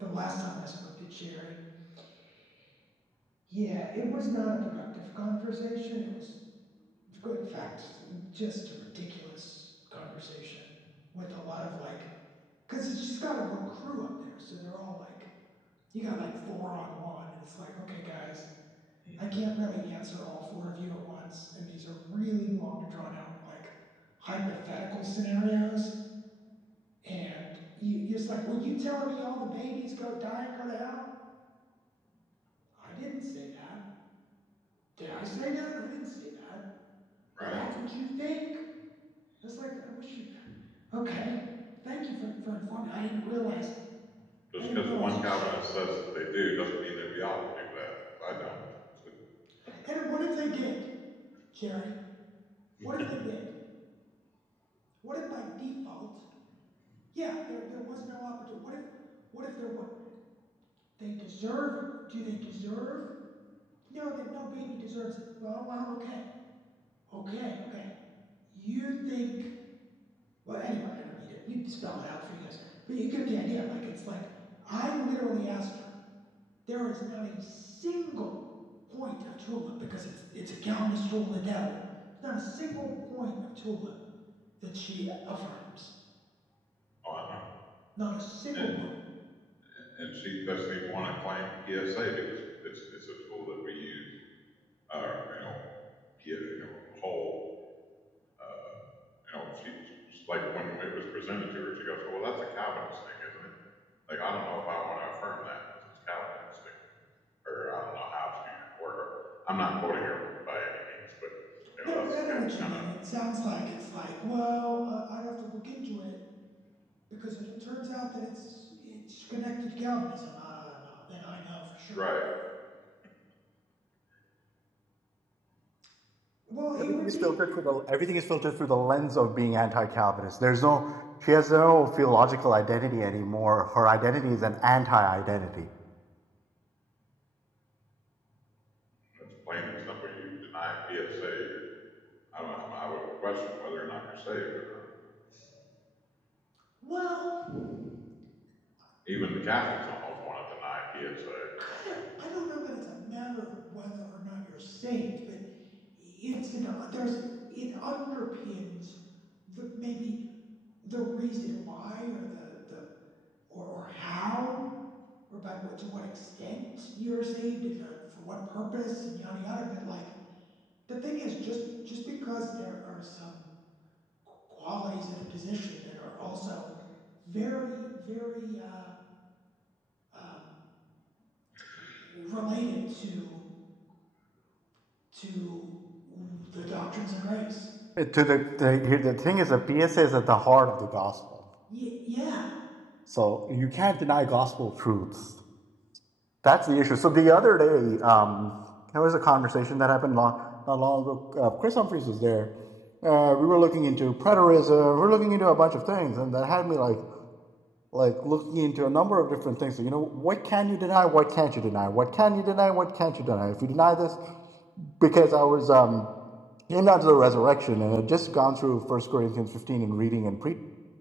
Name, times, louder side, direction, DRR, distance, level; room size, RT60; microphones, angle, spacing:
voice 1, 0.0-2.7 3.5-6.3 7.1-10.7 11.1-12.0 12.7-15.1 15.9-18.5 19.2-23.6 24.2-25.9 27.0-31.0 32.7-33.8 35.0-36.6 37.4-38.6 39.4-40.5 40.9-41.4 41.8-43.7 44.6-45.5 49.6-50.7 51.5-51.9 52.8-53.4 55.0-56.2 57.1-58.8 59.3-59.8 61.0-61.8 62.1-63.0 63.9-66.2 67.1-67.9 68.5-69.5 70.5-74.2 74.6-75.9 76.7-78.3 78.9-81.8 82.2-83.9 84.6-85.9 88.0-88.9 111.8-116.1 117.2-122.0 126.5-127.5 146.8-148.0 148.8-149.3 151.6-155.7 156.0-158.9 159.5-160.1 160.8-162.8 163.5-164.6 165.3-170.0 170.9-173.5 174.5-176.6 177.2-178.9 180.1-180.6 181.8-183.4 185.1-185.7 186.0-187.7 191.7-192.5, right 1 dB, 80° right, -7 dB, 2.8 m, -37 dB
voice 2, 44.5-47.9 48.2-48.6 87.0-87.4 88.5-88.7 89.7-94.0 94.9-95.6 96.2-97.4 98.4-98.8 99.3-99.8 100.1-103.5 104.1-105.6 106.1-106.4 107.4-109.1 109.4-111.3 111.8-112.0 112.3-112.8 121.9-122.2 139.1-141.6 142.3-144.8 145.3-145.6 149.1-151.5 181.6-182.1, left 1 dB, 20° left, -5 dB, 2.6 m, -36 dB
voice 3, 127.7-130.8 131.2-135.7 188.0-191.2 193.1-195.3 196.4-198.5 198.9-202.5 203.0-207.0 207.9-214.1 214.8-216.1 216.7-220.5, right 3 dB, 25° right, 13 dB, 0.4 m, -23 dB
10.5 x 7.6 x 3.4 m, 1.5 s
cardioid pair, 50°, 12 cm